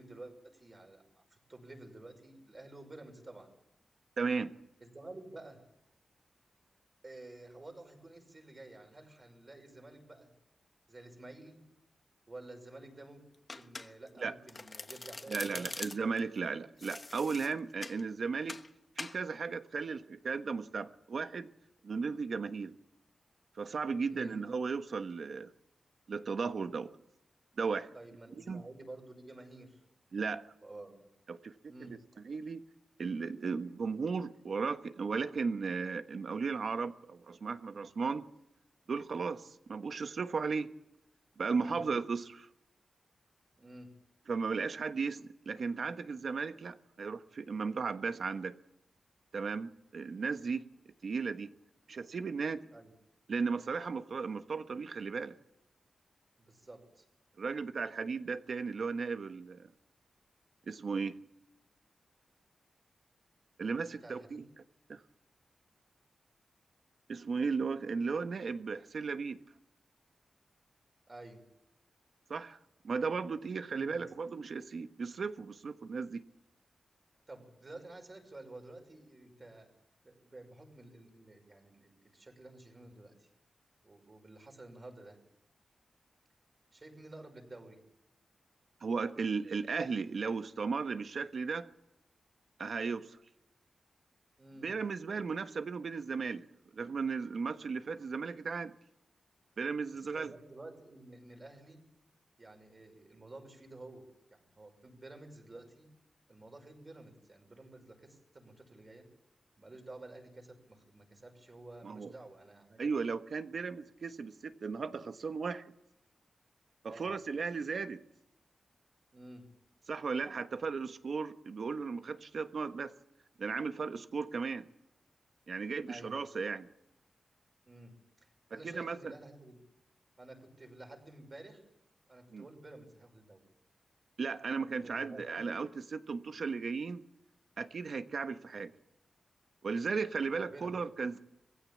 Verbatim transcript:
دلوقتي على في التوب ليفل دلوقتي الاهلي وبيراميدز طبعا. تمام. الزمالك بقى آه وضعه هيكون ايه السنه اللي جايه؟ يعني هل هنلاقي الزمالك بقى زي الاسماعيلي ولا الزمالك ده ممكن لا, لا. ممكن يرجع لا لا لا الزمالك لا لا لا اول هام ان الزمالك في كذا حاجه تخلي الكلام ده مستبعد. واحد انه نادي جماهيري فصعب جدا ان هو يوصل للتدهور دوت. ده واحد. طيب ما الاسماعيلي برضه ليه جماهير؟ لا اه لو تفتكر الاسماعيلي الجمهور وراك، ولكن المقاولين العرب او عثمان احمد عثمان دول خلاص ما بقوش يصرفوا عليه، بقى المحافظه اللي تصرف. امم فما بلاقاش حد يسند. لكن انت عندك الزمالك لا هيروح في ممدوح عباس عندك. تمام. الناس دي الثقيله دي مش هتسيب النادي لان مصالحها مرتبطه بيه. خلي بالك. بالظبط. الراجل بتاع الحديد ده الثاني اللي هو نائب اسمه ايه؟ اللي ماسك توكيل اسمه ايه؟ اللي هو اللي هو نائب حسين لبيب. ايوه صح؟ ما ده برضه تقيل خلي بالك، وبرضه مش هيسيب. بيصرفوا بيصرفوا الناس دي. طب دلوقتي انا عايز اسالك سؤال. هو دلوقتي انت بحكم ال يعني الشكل اللي احنا شايفينه دلوقتي وباللي حصل النهارده ده، شايف مين اقرب للدوري؟ هو الاهلي لو استمر بالشكل ده هيوصل. بيراميدز بقى المنافسه بينه وبين الزمالك، رغم ان الماتش اللي فات الزمالك اتعادل، بيراميدز غلب. دلوقتي ان الاهلي يعني الموضوع مش في ايده هو، يعني هو بيراميدز دلوقتي الموضوع في ايد بيراميدز. يعني بيراميدز لو كسب ماتشاته اللي جايه مالوش دعوه بقى الاهلي كسب ما كسبش، هو مالوش دعوه. انا ايوه لو كان بيراميدز كسب الست النهارده خسران واحد ففرص الاهلي زادت. امم صح ولا لا؟ حتى فرق السكور بيقول له انا ما خدتش ثلاث نقط بس، ده انا عامل فرق سكور كمان، يعني جايب بشراسه يعني. امم فكده مثلا انا كنت لحد امبارح انا كنت بقول بيراميدز هياخد الدوري. لا انا ما كانش عاد، انا قلت الست مطوشه اللي جايين اكيد هيتكعبل في حاجه، ولذلك خلي بالك كولر كان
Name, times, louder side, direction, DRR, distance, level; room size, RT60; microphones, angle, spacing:
voice 1, 0.0-3.5 4.8-5.6 7.0-10.3 10.9-11.6 12.3-13.2 13.5-15.9 24.0-24.3 27.9-29.8 30.6-31.1 31.7-32.0 41.6-41.8 43.6-44.0 52.7-52.9 56.4-57.1 63.9-64.5 71.1-71.4 73.7-74.0 77.3-79.7 80.0-83.3 83.8-85.2 86.7-87.8 94.4-94.7 99.9-101.9 102.4-105.9 106.3-109.1 109.6-112.8 116.8-117.1 119.1-119.5 125.9-126.2 127.7-129.6 130.2-131.6 132.1-133.4 134.7-135.6 140.1-140.8, right 2 dB, 30° right, 3 dB, 5.9 m, -51 dB
voice 2, 4.2-4.5 14.2-14.3 15.3-18.6 19.0-21.5 21.8-22.7 23.6-25.5 26.1-26.9 27.6-27.9 28.4-28.6 30.1-30.4 31.3-31.5 31.9-32.0 32.2-32.6 33.0-38.3 38.9-40.7 41.4-42.5 44.3-48.6 49.3-50.6 51.0-51.5 51.9-52.7 53.3-55.4 57.4-59.7 60.7-61.2 63.6-64.4 64.9-65.0 67.1-69.4 72.3-72.6 72.8-76.2 88.8-91.7 92.6-93.2 94.6-96.5 96.7-98.8 99.6-100.3 111.8-112.1 112.8-115.6 116.8-118.0 119.9-122.9 123.4-124.7 125.5-126.7 128.5-129.1 132.3-132.4 134.2-137.0 137.6-138.7 139.6-141.2, right 5 dB, 65° right, 9 dB, 1.3 m, -35 dB
Domestic sounds home sounds, 13.5-14.2 14.5-16.2 16.8-18.0 18.5-18.7 19.0-19.2, left 3 dB, 40° left, 1.2 m, -43 dB
22.0 x 16.0 x 8.6 m, 0.84 s
wide cardioid pair, 105°, 0 cm